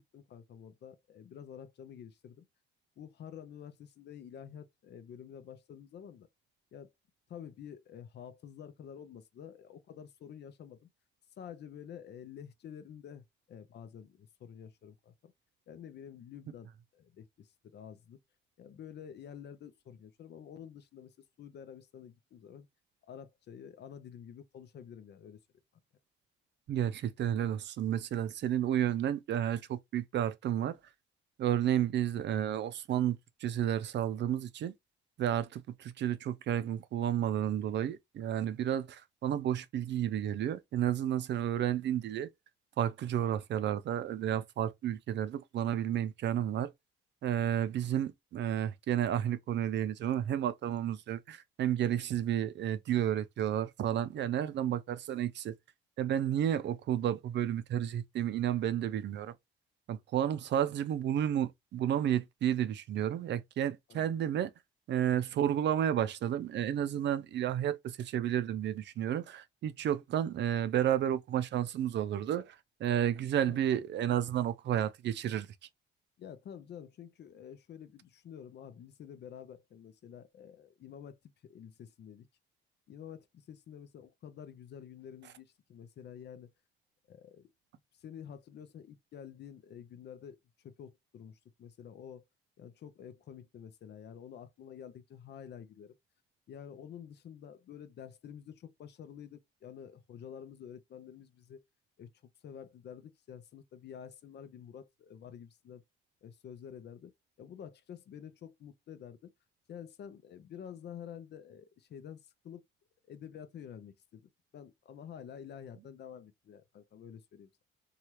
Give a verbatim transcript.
gittim kankam orada. E, biraz Arapçamı geliştirdim. Bu Harran Üniversitesi'nde ilahiyat e, bölümüne başladığım zaman da ya tabii bir e, hafızlar kadar olmasa da e, o kadar sorun yaşamadım. Sadece böyle e, lehçelerinde e, bazen sorun yaşıyorum kankam. Yani ne bileyim Lübnan e, lehçesidir, ağzıdır. Ya böyle yerlerde sorun yaşıyorum ama onun dışında mesela Suudi Arabistan'a gittiğim zaman Arapçayı ana dilim gibi konuşabilirim yani öyle söyleyeyim kanka. Gerçekten helal olsun. Mesela senin o yönden e, çok büyük bir artım var. Örneğin biz e, Osmanlı Türkçesi dersi aldığımız için ve artık bu Türkçe'de çok yaygın kullanmalarından dolayı yani biraz bana boş bilgi gibi geliyor. En azından sen öğrendiğin dili farklı coğrafyalarda veya farklı ülkelerde kullanabilme imkanım var. E, bizim e, gene aynı konuya değineceğim ama hem atamamız yok hem gereksiz bir e, dil öğretiyorlar falan. Ya nereden bakarsan eksi. Ya ben niye okulda bu bölümü tercih ettiğimi inan ben de bilmiyorum. Ya puanım sadece mi bunu mu buna mı yetti diye de düşünüyorum. Ya ke- kendimi e, sorgulamaya başladım. E, en azından ilahiyat da seçebilirdim diye düşünüyorum. Hiç yoktan e, beraber okuma şansımız olurdu. E, güzel bir en azından okul hayatı geçirirdik. Ya tabii canım çünkü e, şöyle bir düşünüyorum abi lisede beraberken mesela e, İmam Hatip Lisesi'ndeydik. İmam Hatip Lisesi'nde mesela o kadar güzel günlerimiz geçti ki mesela yani e, seni hatırlıyorsan ilk geldiğin e, günlerde çöpe oturtmuştuk mesela o yani çok e, komikti mesela yani onu aklıma geldikçe hala gülerim. Yani onun dışında böyle derslerimizde çok başarılıydık. Yani hocalarımız, öğretmenlerimiz bizi e, çok severdi derdik. Yani sınıfta bir Yasin var, bir Murat e, var gibisinden e, sözler ederdi. Ya bu da açıkçası beni çok mutlu ederdi. Yani sen e, biraz daha herhalde e, şeyden sıkılıp edebiyata yönelmek istedin. Ben ama hala ilahiyattan devam ettim yani kankam öyle söyleyeyim sana.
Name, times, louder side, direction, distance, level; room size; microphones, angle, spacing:
voice 1, 0.0-2.4 3.0-6.3 6.7-6.9 7.3-10.9 11.4-15.3 15.7-18.2 18.6-22.7 23.1-25.4 63.9-64.2 73.5-73.7 76.2-82.3 82.9-86.5 87.1-87.5 87.9-92.2 92.6-95.9 96.5-101.6 102.0-102.1 102.4-105.8 106.2-107.1 107.4-109.3 109.7-112.6 113.0-114.2 114.5-117.5, left 8 dB, 60° left, 0.6 m, -49 dB
voice 2, 26.7-30.8 31.4-34.7 35.2-42.3 42.8-46.7 47.2-55.6 56.0-59.3 59.9-64.5 64.9-72.6 72.8-75.5, right 10 dB, 60° right, 0.5 m, -31 dB
2.8 x 2.3 x 3.0 m
cardioid pair, 90°, 20 cm